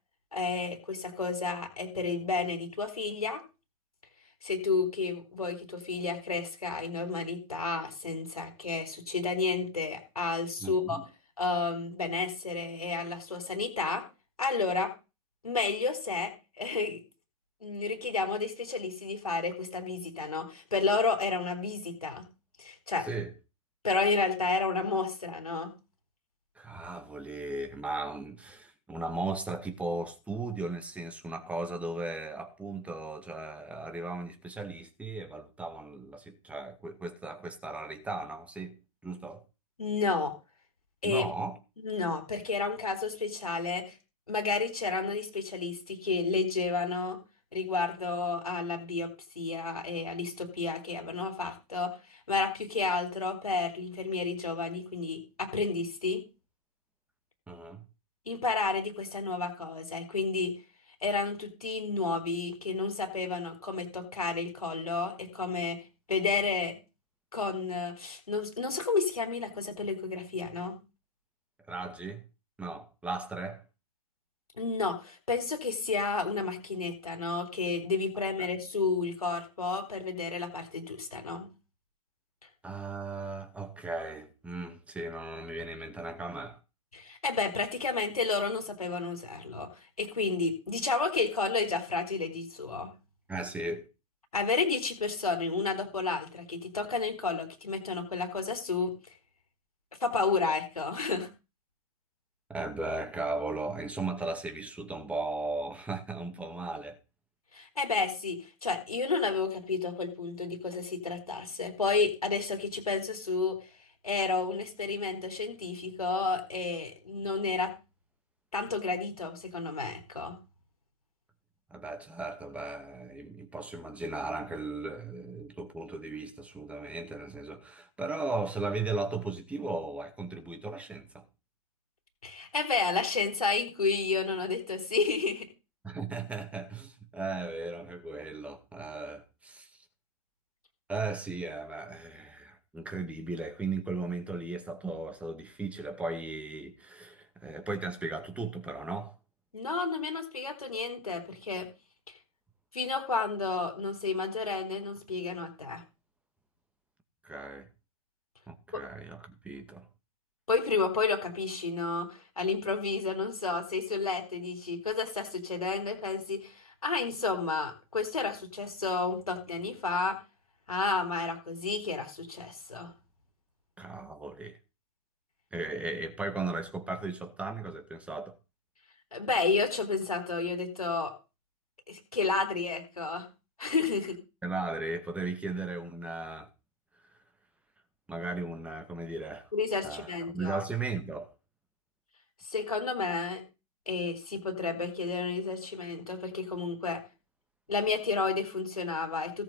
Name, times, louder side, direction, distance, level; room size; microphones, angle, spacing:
voice 1, 0.3-3.4 4.4-11.0 11.4-14.0 14.4-14.9 15.4-17.0 17.6-22.3 22.6-23.1 23.8-25.7 39.8-40.3 41.0-41.3 41.8-43.9 44.3-47.2 47.5-49.1 49.4-52.0 52.3-56.2 58.3-60.6 61.0-65.8 66.1-66.8 67.3-70.8 74.6-81.5 86.9-89.7 90.0-92.9 94.3-98.9 100.0-101.3 107.5-113.6 114.0-117.7 118.5-120.4 132.2-135.5 149.5-151.7 152.7-155.8 158.7-158.8 160.5-166.5 166.8-170.2 170.7-172.9 179.1-181.1 181.9-183.3 183.6-184.2 189.5-190.6 192.5-193.4 193.9-197.0 197.7-199.4, left 4 dB, 80° left, 3.7 m, -31 dB
voice 2, 10.6-11.0 23.0-23.3 26.6-39.4 41.0-41.6 57.5-57.8 71.7-72.2 72.6-73.6 78.4-78.5 82.6-86.6 93.3-93.9 102.5-107.0 121.7-131.3 135.8-139.8 140.9-149.1 157.2-157.7 158.5-159.9 173.8-174.6 175.5-178.4 184.4-186.5 188.1-189.5 189.8-190.1 190.3-191.3, right 3 dB, 5° right, 2.1 m, -36 dB
17.5 x 7.2 x 4.1 m
figure-of-eight pair, 105°, 19 cm